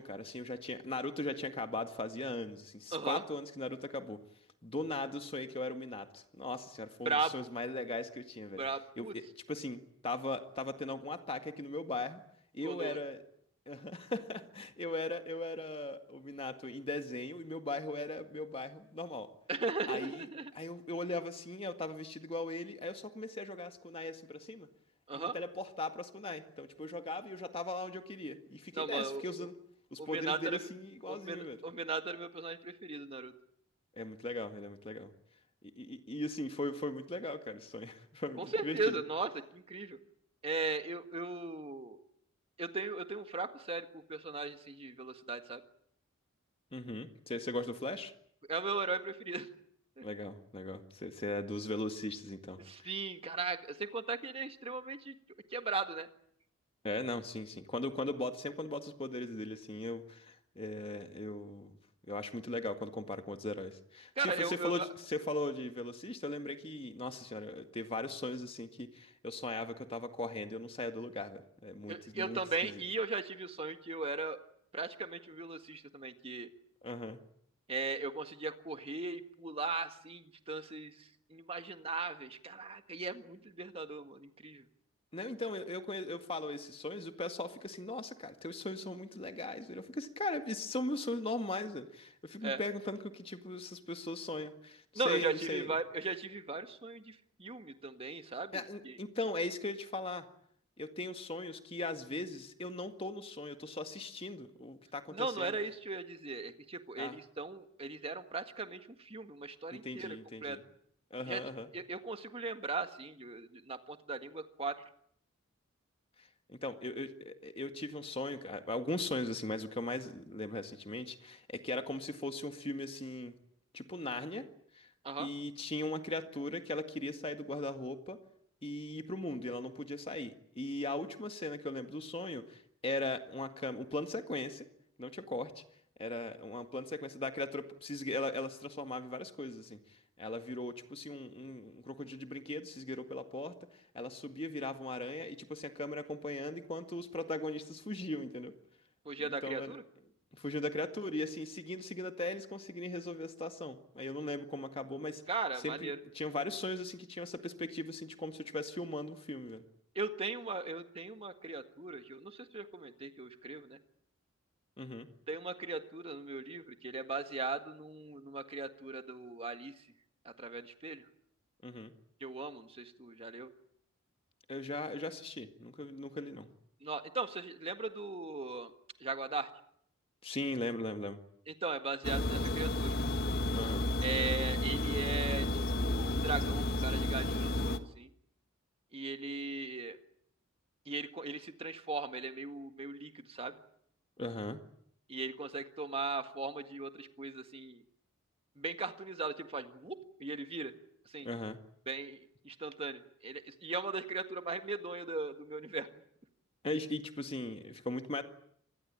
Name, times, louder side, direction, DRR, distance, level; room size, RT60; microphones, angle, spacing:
voice 1, 0.0-4.2 4.6-8.6 9.0-12.2 12.5-13.2 13.7-19.3 19.9-20.2 20.5-24.7 25.1-29.5 29.9-31.6 34.0-35.1 35.6-38.9 46.7-48.1 50.0-52.9 56.8-61.8 62.1-72.8 76.8-77.2 85.1-95.7 98.5-100.3 100.8-105.6 107.0-107.2 109.7-110.6 111.1-111.7 116.2-123.4 123.7-124.5 124.7-124.9 125.2-128.2 128.6-134.7 135.0-135.6 136.0-148.5 149.2-149.7 150.3-155.2 155.6-159.6 164.8-165.1 171.6-171.9 174.5-176.5 180.2-181.2 183.5-183.9 194.2-194.6 201.2-201.6 206.6-208.2, left 2 dB, 25° left, 8 dB, 1.9 m, -39 dB
voice 2, 2.9-3.2 7.0-7.5 8.6-9.1 12.6-13.0 19.5-20.5 25.1-25.3 28.7-29.5 30.0-30.7 31.1-33.3 38.4-40.0 40.4-42.0 42.6-45.6 48.5-49.5 50.0-50.1 52.6-55.1 55.5-56.1 64.2-64.9 71.9-74.4 74.7-76.5 77.7-84.6 92.4-92.6 94.9-99.0 105.1-110.2 110.4-110.6 111.3-111.4 111.7-114.9 125.0-125.3 149.0-149.8 155.3-156.0 159.9-163.8 165.3-169.9 170.2-171.0 172.2-173.5 176.8-178.7 179.0-179.5 181.5-183.0 184.0-188.1 188.9-190.0 190.8-193.6 195.1-197.8 198.6-200.7 201.0-201.3 201.9-206.0, right 3 dB, 25° right, 8 dB, 1.7 m, -38 dB
sound 1, 182.0-187.8, left 1 dB, 45° left, 1.6 m, -32 dB
26.5 x 20.5 x 8.8 m, 0.68 s
head